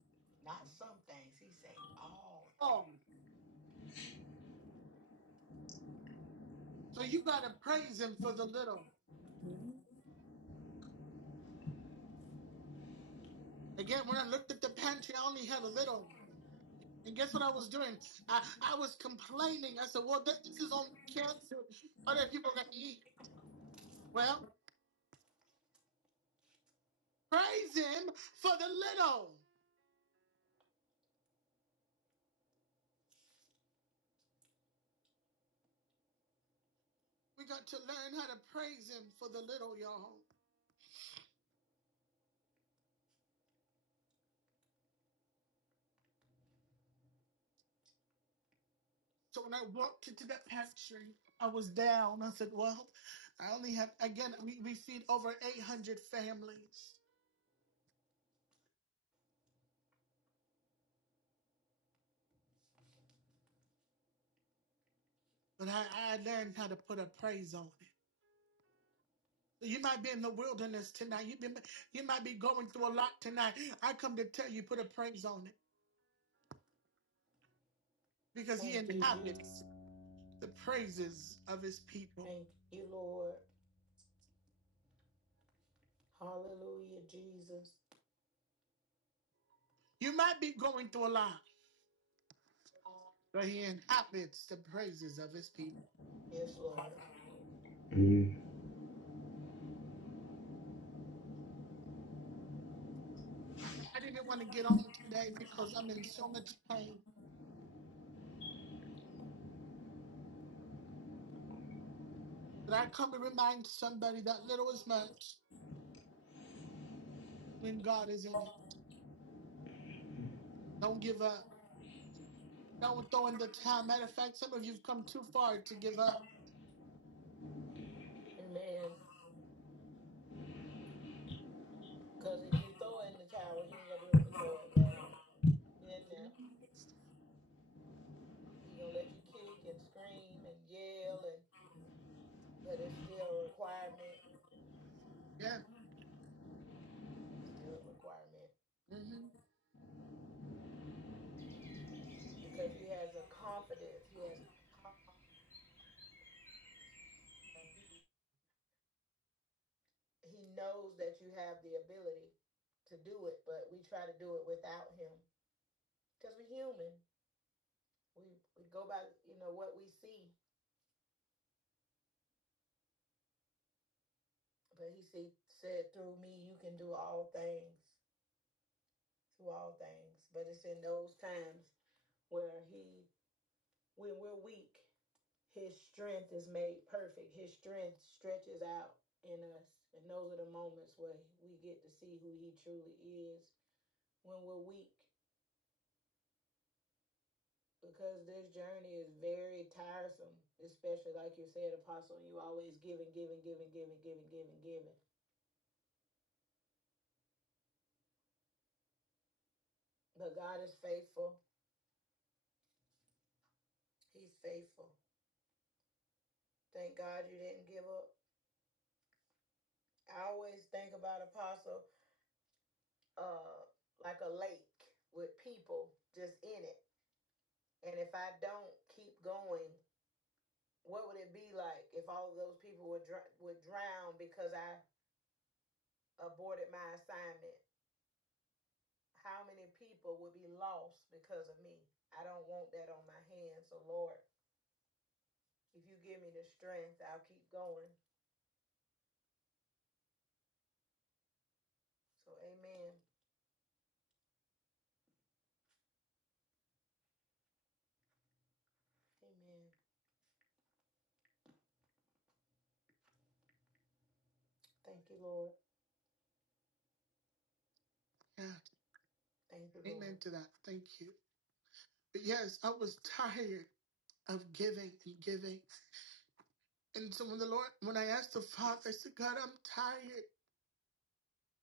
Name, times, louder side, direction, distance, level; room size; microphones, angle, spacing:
voice 1, 0.4-2.5 9.2-9.8 22.4-22.5 23.2-23.3 23.6-24.0 26.5-26.6 33.1-33.5 62.8-63.1 78.6-79.5 82.2-83.4 86.1-87.7 96.3-97.0 128.4-129.0 132.2-134.1 134.4-134.9 135.9-136.4 138.6-141.4 142.6-144.2 147.6-148.5 152.3-154.4 154.7-154.9 157.5-157.8 160.2-162.3 162.9-165.2 166.2-167.0 168.2-170.3 174.7-177.8 179.4-181.7 182.3-183.1 184.0-184.9 185.5-188.9 189.2-189.7 189.9-193.4 194.2-194.9 197.8-205.0 210.1-211.4 214.1-214.9 216.7-218.1 220.1-221.8 223.2-223.7 224.0-226.7 227.8-229.8 230.8-234.8 236.2-237.6 239.1-241.8 242.1-244.2 245.7-247.9 252.3-253.0 259.2-259.7 264.8-265.5 269.5-270.2, left 1 dB, 5° right, 2.4 m, -49 dB
voice 2, 1.6-2.2 3.3-7.3 8.2-8.4 9.1-14.3 14.9-15.0 15.6-17.4 17.9-18.0 19.4-19.5 20.9-21.4 22.0-22.2 23.2-24.5 95.6-106.4 106.7-112.9 114.3-115.1 115.5-121.1 121.5-123.6 125.0-125.1 125.7-132.8 133.3-136.1 136.3-140.5 141.1-141.2 141.5-148.0 148.9-149.2 149.7-152.8 153.3-153.5 154.1-154.4, left 1 dB, 70° left, 1.3 m, -44 dB
voice 3, 2.6-3.0 6.9-8.9 9.4-9.6 13.8-16.2 17.0-23.0 24.1-24.4 27.3-29.4 37.4-40.2 40.9-41.2 49.3-51.1 51.4-56.9 65.6-67.7 69.6-75.5 78.3-79.3 80.4-82.3 90.0-91.4 92.8-95.7 103.9-104.7 105.2-107.0 112.7-115.4 117.6-118.3 120.8-121.4 122.8-126.1 136.2-136.6 145.4-145.6 148.9-149.3 268.4-268.6 269.8-271.2 271.7-271.9 272.1-273.6 274.3-276.2 276.9-280.2, right 5 dB, 60° right, 0.5 m, -39 dB
sound 1, 79.0-85.9, left 2 dB, 30° right, 3.7 m, -60 dB
Bird vocalization bird call bird song, 151.4-158.0, left 1 dB, 10° left, 1.9 m, -62 dB
10.5 x 5.7 x 2.4 m
head